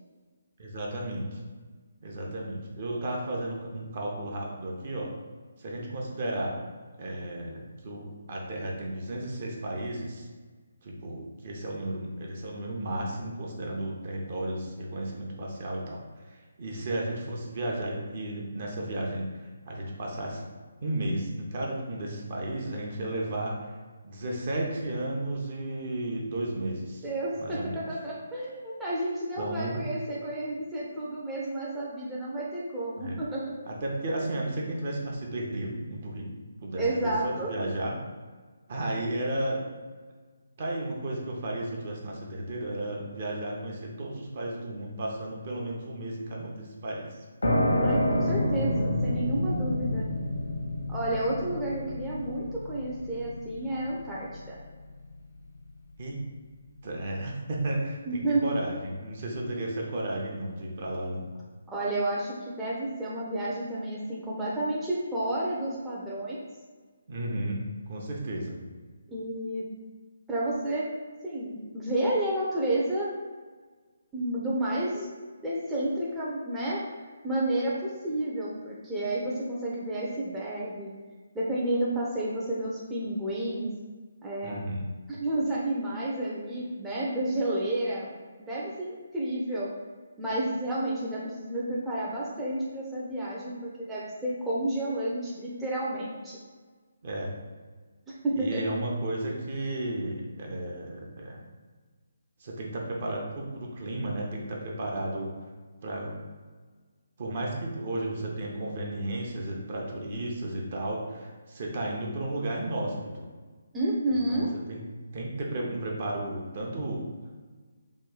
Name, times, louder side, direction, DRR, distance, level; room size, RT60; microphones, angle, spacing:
voice 1, 0.6-1.4 2.0-5.1 5.6-6.6 7.0-10.3 10.8-16.0 16.6-19.3 19.7-20.4 20.8-23.6 24.0-27.1 27.4-27.8 29.4-29.8 33.0-33.2 33.7-36.3 36.6-38.0 38.7-39.7 40.6-47.1 56.0-56.2 56.8-61.3 67.1-67.6 67.9-68.6 84.4-84.9 97.0-97.3 98.3-101.4 102.4-105.3 105.8-106.1 107.2-113.3 114.3-114.8 115.1-117.1, right 1 dB, 45° right, -2 dB, 0.7 m, -33 dB
voice 2, 27.0-33.5 36.8-37.5 47.8-50.1 50.9-54.6 58.1-58.4 61.7-66.4 69.1-69.7 70.3-70.9 71.2-73.1 74.1-75.1 75.4-76.8 77.2-80.9 81.3-83.7 84.2-84.6 85.1-88.1 88.4-89.7 90.2-96.4 98.1-98.6 113.7-114.5, right 1 dB, 10° right, -7 dB, 0.5 m, -31 dB
sound 1, 47.4-54.8, left 1 dB, 75° left, 0.8 m, -28 dB
3.0 x 2.3 x 3.8 m, 1.4 s
figure-of-eight pair, 145°, 0 cm